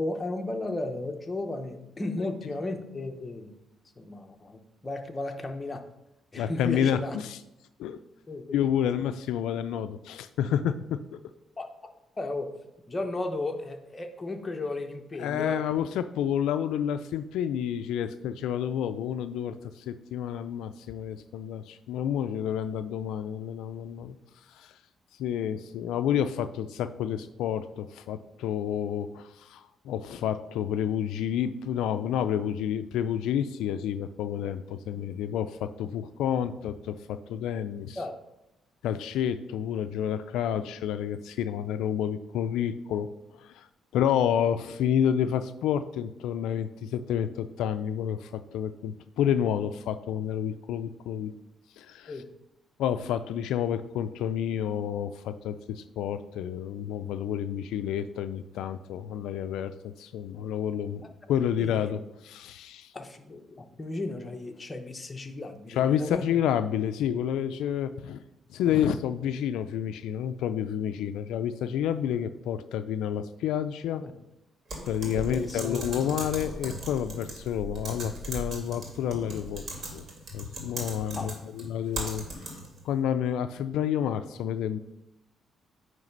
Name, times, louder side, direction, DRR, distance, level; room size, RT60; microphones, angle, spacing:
voice 1, 0.0-3.5 4.0-5.8 6.3-7.2 8.3-8.9 11.6-12.5 12.9-15.6 38.0-38.1 52.1-52.3 61.0-61.1 61.6-61.9 62.9-66.2 74.0-74.1 75.1-75.8 81.2-81.4, left 2 dB, 25° left, 4 dB, 0.9 m, -35 dB
voice 2, 6.4-7.4 7.8-8.0 8.5-11.0 15.2-24.1 24.5-24.7 25.2-38.0 38.8-43.1 43.4-43.6 43.9-51.3 51.8-52.2 52.8-61.0 61.3-62.9 65.8-68.2 68.5-74.0 74.9-79.6 79.9-80.0 80.3-82.6 82.8-84.8, left 9 dB, 90° left, 10 dB, 0.3 m, -29 dB
Typing, 74.7-82.8, right 1 dB, 50° right, 2.2 m, -38 dB
9.1 x 3.3 x 5.3 m, 0.89 s
cardioid pair, 90°, 0 cm